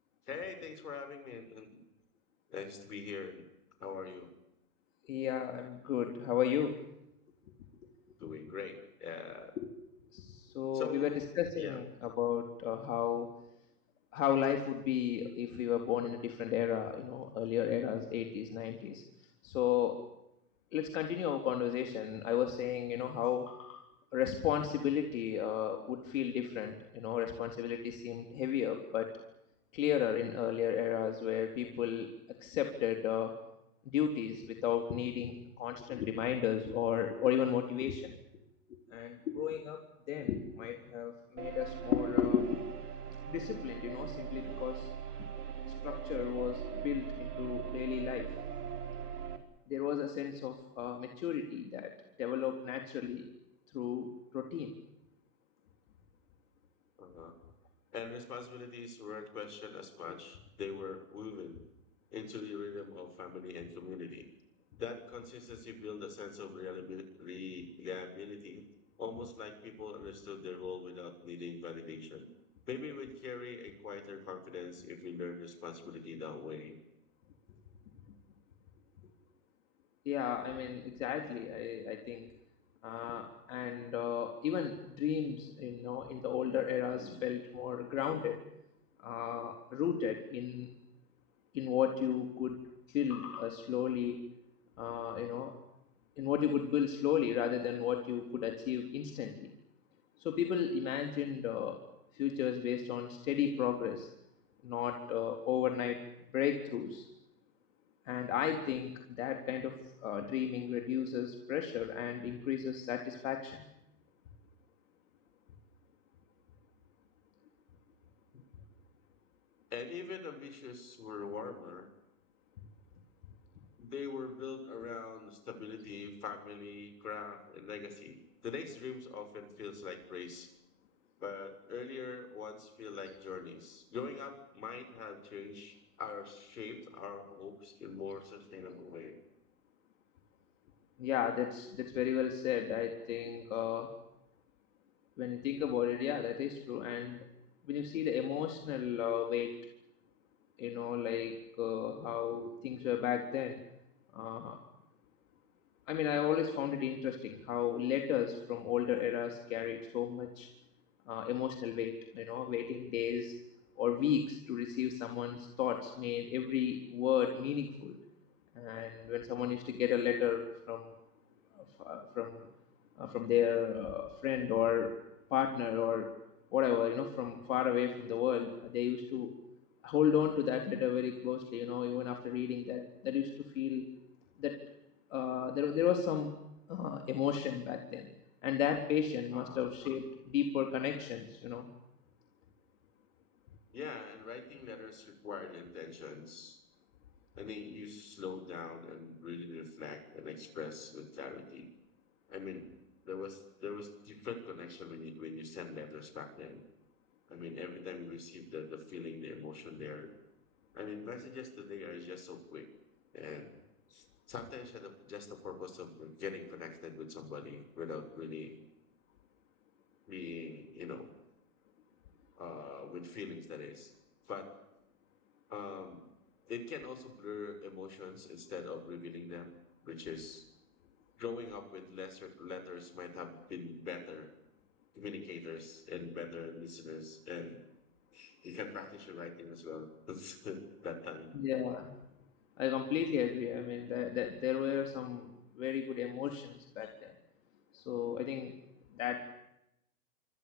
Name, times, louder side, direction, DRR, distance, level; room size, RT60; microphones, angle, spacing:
voice 1, 0.3-1.8 2.5-3.5 3.8-4.3 8.2-9.5 10.7-11.2 11.6-11.8 57.0-57.3 57.9-61.6 62.1-64.3 64.8-68.6 69.0-72.3 72.7-76.8 86.9-87.2 119.7-121.9 123.8-130.5 131.2-139.2 189.3-189.7 193.7-196.6 197.4-201.7 202.3-202.7 203.0-206.6 207.3-210.1 210.7-212.7 213.1-213.5 213.9-218.5 220.1-221.1 222.4-223.9 224.3-224.5 225.5-226.1 226.5-229.5 229.8-230.5 231.2-234.3 234.9-237.6 238.1-241.3 246.3-246.4, left 5 dB, 80° left, 8 dB, 7.3 m, -44 dB
voice 2, 5.0-6.8 9.6-9.7 10.1-13.3 14.1-19.0 19.4-20.0 20.7-23.8 24.1-29.1 29.7-32.1 32.4-33.3 33.9-38.2 38.7-39.8 40.1-42.6 43.3-44.9 45.8-48.3 49.7-51.9 52.2-53.3 53.7-54.1 54.3-54.7 80.1-82.3 82.8-88.4 89.0-90.7 91.5-92.6 92.9-94.2 94.8-95.5 96.2-99.5 100.2-101.8 102.1-104.1 104.6-106.0 106.3-107.1 108.1-113.6 141.0-143.9 145.2-147.3 147.6-149.6 150.6-153.6 154.1-154.6 155.9-160.5 161.1-163.4 163.8-168.0 168.5-170.9 171.5-172.5 173.0-174.9 175.3-176.1 176.5-179.3 179.8-183.9 184.4-184.6 185.1-186.3 186.7-188.1 188.4-191.7 241.3-241.9 242.6-247.1 247.7-248.5 248.9-249.3, left 10 dB, 55° left, 4 dB, 3.8 m, -34 dB
sound 1, 41.4-49.4, right 8 dB, 85° right, 4.9 m, -41 dB
26.5 x 26.5 x 7.2 m, 0.84 s
hypercardioid pair, 135°, 45 cm